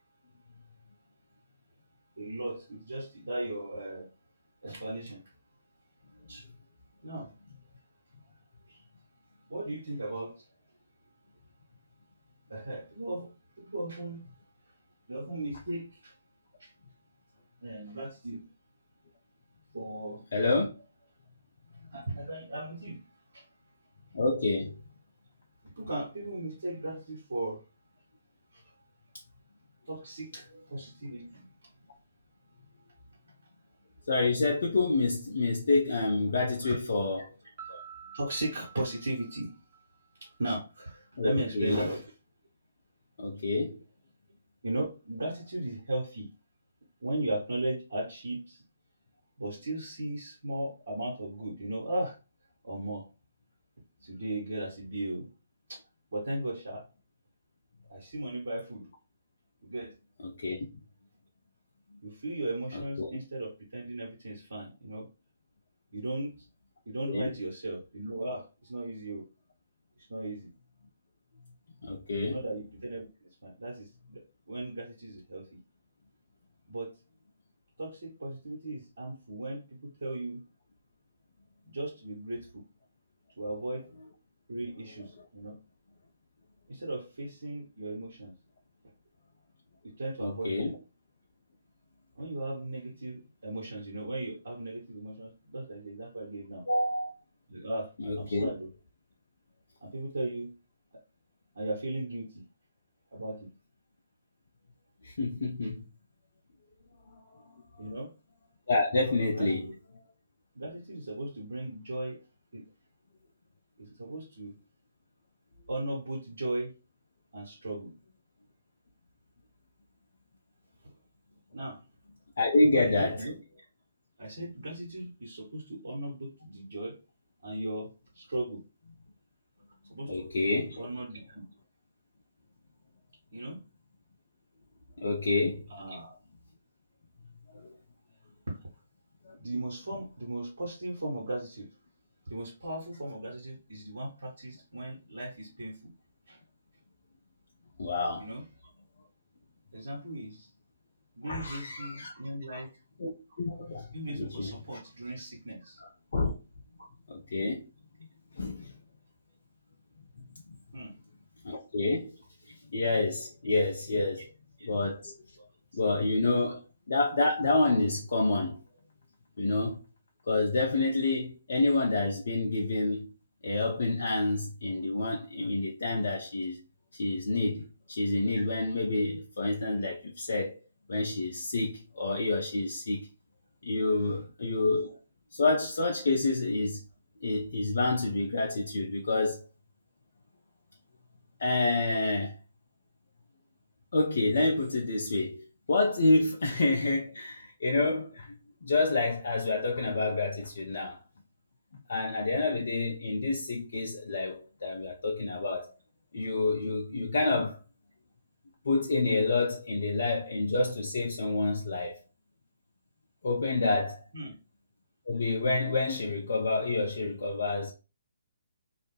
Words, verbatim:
a lot with just that your uh, explanation. Now, what do you think about people? People often they often mistake um, gratitude for. Hello? I, I can, I'm with you. Okay. People can people mistake gratitude for toxic positivity. Sorry, you said people mis- mistake um gratitude for. Toxic positivity. Now, let me explain Okay. that. Okay. You know, gratitude is healthy when you acknowledge hardships but still see small amount of good. You know, ah, or more. Today, get as a bill. But thank God, sha, I see money buy food. You get. Okay. You feel your emotions Okay. instead of pretending everything is fine. You know, you don't you don't lie to Okay. yourself. You know, ah, it's not easy. Oh. It's not easy. Not Okay. that you pretend everything is fine. That is the- when gratitude is healthy. But toxic positivity is harmful when people tell you just to be grateful to avoid real issues. You know, instead of facing your emotions, you tend to avoid them. Okay. When you have negative emotions, you know, when you have negative emotions, just like the example I gave now, like, ah, I'm sad, Okay. though, and people tell you, and you're feeling guilty about it. You know, Yeah, definitely. gratitude, gratitude is supposed to bring joy. it- It's supposed to honor both joy and struggle. Now, I didn't for get that. example, I said gratitude is supposed to honor both the joy and your struggle. It's supposed to Okay. honor the two. You know, Okay. uh, the most form, the most positive form of gratitude, the most powerful form of gratitude is the one practiced when life is painful. You Wow. know, example is being grateful when life, being grateful for support during sickness. Okay. Hmm. Okay. Yes. Yes. Yes. But but you know that that that one is common. You know, because definitely anyone that has been given a helping hands in the one in in the time that she's she's need she's in need, when maybe for instance like you've said, when she's sick or he or she is sick, you you such such cases is is, is bound to be gratitude because uh okay, let me put it this way. What if, you know, just like as we are talking about gratitude now, and at the end of the day, in this sick case like that we are talking about, you you you kind of put in a lot in the life in just to save someone's life, hoping that Hmm. maybe when when she recover, he or she recovers,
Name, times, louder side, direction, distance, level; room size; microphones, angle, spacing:
voice 1, 2.2-4.1 4.6-5.2 6.3-6.5 7.0-7.3 8.7-8.8 9.5-10.5 12.5-14.2 15.1-16.1 16.6-16.7 17.6-18.4 19.7-20.2 21.9-23.0 23.3-23.4 25.8-27.6 28.5-28.7 29.9-31.7 36.6-36.7 37.6-37.8 38.1-39.5 40.4-42.1 44.6-46.3 47.0-48.6 49.4-52.2 52.6-53.1 54.0-55.3 55.7-55.8 56.1-56.8 57.9-58.8 59.6-59.9 62.0-65.1 65.9-66.3 66.9-69.3 70.1-70.5 72.3-73.1 73.4-75.6 76.7-76.9 77.8-80.4 81.6-82.6 83.4-83.9 84.5-85.6 86.7-88.3 89.8-90.7 92.1-96.7 97.5-97.9 98.2-98.7 99.8-100.5 101.5-102.4 103.1-103.5 105.6-105.7 107.8-108.1 109.3-109.7 110.5-112.2 112.5-112.6 113.8-114.5 115.7-116.7 117.3-117.9 120.8-120.9 121.5-121.8 122.7-123.4 124.2-127.0 127.4-127.9 128.1-128.6 129.9-130.3 130.8-131.4 133.3-133.6 135.7-136.2 138.5-138.6 139.4-141.7 142.2-145.9 146.3-146.4 148.2-148.5 149.7-150.5 151.2-152.7 153.9-155.8 160.7-161.0 164.6-164.7 165.4-165.5 166.5-166.6 214.1-214.3, right 1 dB, 65° right, 0.9 m, -37 dB
voice 2, 20.3-20.7 24.1-24.7 34.1-37.3 41.2-41.9 43.2-43.8 60.2-60.6 62.7-63.1 67.1-67.3 71.8-72.4 90.2-90.8 96.7-97.1 98.0-98.5 105.0-105.8 107.1-107.2 108.7-109.7 122.4-123.2 130.1-130.8 135.0-135.7 137.5-137.7 139.2-139.4 147.8-148.3 151.2-152.1 152.5-152.6 153.0-154.5 156.1-156.3 157.1-157.6 158.3-158.7 161.4-162.1 162.5-164.2 164.6-165.2 165.7-166.6 166.9-168.6 169.4-169.8 170.2-173.1 173.4-176.6 176.9-180.6 180.9-183.1 183.6-185.0 185.3-186.8 187.2-189.5 191.4-192.3 193.9-201.0 201.9-205.7 206.1-207.6 208.6-212.0 213.2-214.0 215.1-217.7, left 2 dB, 60° left, 0.4 m, -28 dB
Piano, 37.6-40.4, right 8 dB, 35° right, 0.5 m, -49 dB
2.3 x 2.0 x 3.1 m
figure-of-eight pair, 135°, 0 cm